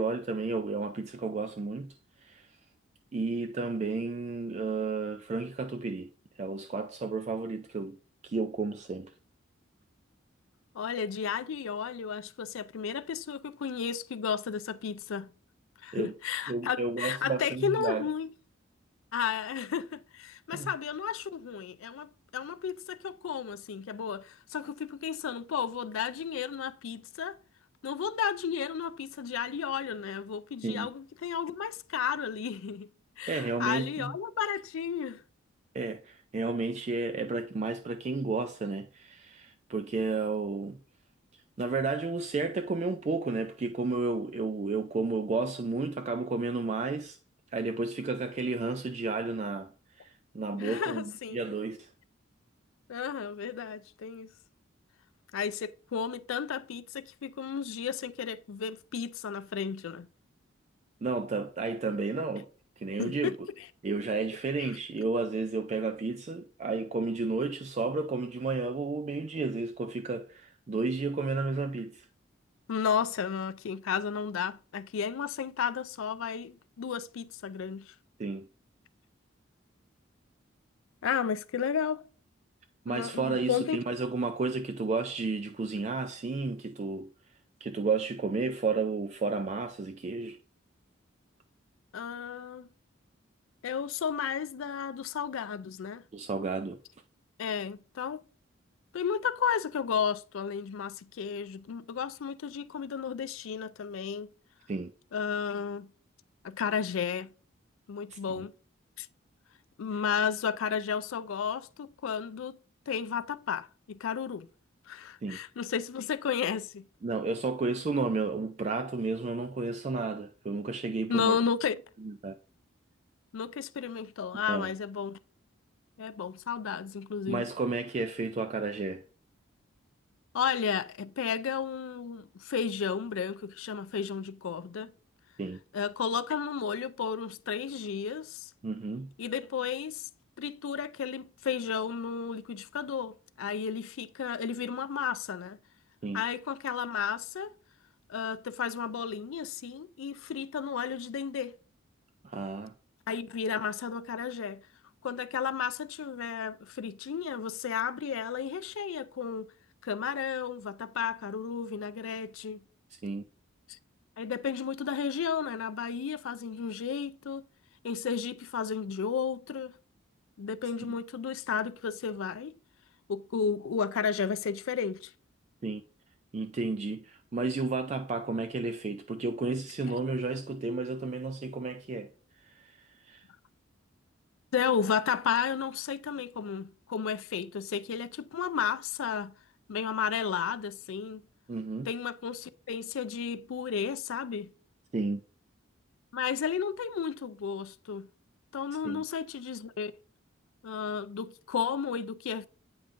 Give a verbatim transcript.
óleo também é uma pizza que eu gosto muito. E também uh, frango e catupiry. É os quatro sabores favoritos que eu, que eu como sempre. Olha, de alho e óleo, acho que você é a primeira pessoa que eu conheço que gosta dessa pizza. Eu, eu, A- eu gosto Até que bastante de não alho. ruim. Ah, mas sabe, eu não acho ruim. É uma, é uma pizza que eu como, assim, que é boa. Só que eu fico pensando, pô, eu vou dar dinheiro numa pizza. Não vou dar dinheiro numa pizza de alho e óleo, né? Eu vou pedir Sim. algo que tem algo mais caro ali. É, Alho e realmente, óleo é baratinho. é, realmente é, é pra, mais para quem gosta, né? Porque é o, na verdade o certo é comer um pouco, né? Porque como eu, eu, eu como eu gosto muito, acabo comendo mais, aí depois fica com aquele ranço de alho na, na boca um dia Sim. dois. Aham, verdade, tem isso. Aí você come tanta pizza que fica uns dias sem querer ver pizza na frente, né? Não, tá, aí também não. Que nem eu digo. Eu já é diferente. Eu, às vezes, eu pego a pizza, aí come de noite, sobra, come de manhã ou meio-dia. Às vezes fica dois dias comendo a mesma pizza. Nossa, não, aqui em casa não dá. Aqui é uma sentada só, vai duas pizzas grandes. Sim. Ah, mas que legal. Mas Uma- fora Um isso, ponto tem mais alguma coisa que tu gosta de, de cozinhar, assim, que tu, que tu gosta de comer, fora o, fora massas e queijo? Ah, eu sou mais da dos salgados, né? O salgado. É, então tem muita coisa que eu gosto, além de massa e queijo. Eu gosto muito de comida nordestina também. Sim, Ah, acarajé, muito sim. bom. Mas o acarajé eu só gosto quando tem vatapá e caruru. Sim. Não sei se você conhece. Não, eu só conheço o nome. O prato mesmo eu não conheço nada. Eu nunca cheguei por Não, perto. nunca, Tá? nunca experimentou. Ah, mas Não. é bom. É bom. Saudades, Mas inclusive. como é que é feito o acarajé? Olha, é, pega um feijão branco que chama feijão de corda, Sim. é, coloca no molho por uns três dias Uhum. e depois tritura aquele feijão no liquidificador. Aí ele fica, ele vira uma massa, né? Sim. Aí com aquela massa, ah, tu faz uma bolinha assim e frita no óleo de dendê. Ah, Aí vira a massa do acarajé. Quando aquela massa tiver fritinha, você abre ela e recheia com camarão, vatapá, caruru, vinagrete. sim. Aí depende muito da região, né? Na Bahia fazem de um jeito, em Sergipe fazem de outro. Depende Sim. muito do estado que você vai. O, o, o acarajé vai ser diferente. Sim. Entendi. Mas e o vatapá, como é que ele é feito? Porque eu conheço esse nome, eu já escutei, mas eu também não sei como é que é. É, o vatapá eu não sei também como, como é feito. Eu sei que ele é tipo uma massa meio amarelada, assim. Tem Uhum. uma consistência de purê, sabe? Sim, Mas ele não tem muito gosto. Então não, não sim. sei te dizer ah, do que como e do que é.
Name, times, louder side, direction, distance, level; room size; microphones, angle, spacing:
voice 1, 0.0-2.5 3.1-6.1 6.4-8.0 8.2-9.1 15.9-16.1 16.5-18.1 20.5-20.7 30.6-30.9 33.3-34.1 35.7-40.8 41.3-47.2 47.5-51.9 61.0-62.5 62.8-63.4 63.8-72.1 78.2-78.5 82.9-87.1 87.6-90.4 96.1-96.8 104.7-104.9 108.1-108.4 109.9-110.0 115.2-115.4 117.0-121.4 122.0-122.3 124.5-124.7 127.3-129.0 135.4-135.6 138.6-139.1 146.0-146.2 152.2-152.7 162.9-163.2 175.6-175.8 176.3-182.1 182.4-183.2 191.5-191.9 194.9-195.2 198.8-199.0, right 3 dB, 35° right, 0.3 m, -32 dB
voice 2, 10.7-15.3 15.8-18.3 19.1-27.4 27.8-32.9 33.2-35.2 50.5-51.4 52.9-54.3 55.3-60.1 63.0-63.4 64.6-64.7 72.7-77.9 81.0-82.0 82.9-83.8 91.9-92.7 93.6-96.0 97.4-98.2 98.9-104.3 105.1-105.9 106.4-107.3 107.9-108.5 109.0-109.1 109.8-112.6 112.9-114.5 114.9-116.8 121.1-121.8 123.3-125.2 126.0-127.4 130.3-134.9 135.7-138.5 139.2-140.1 140.4-145.6 146.1-147.5 148.1-151.5 153.1-154.6 155.0-159.5 159.8-162.6 163.7-163.8 164.2-167.4 167.8-169.7 170.4-172.6 173.1-175.1 179.9-180.0 184.5-189.3 189.7-191.2 191.9-194.5 196.1-198.1 198.5-199.9 200.6-202.5, left 7 dB, 85° left, 0.4 m, -33 dB
8.7 x 5.2 x 2.5 m
head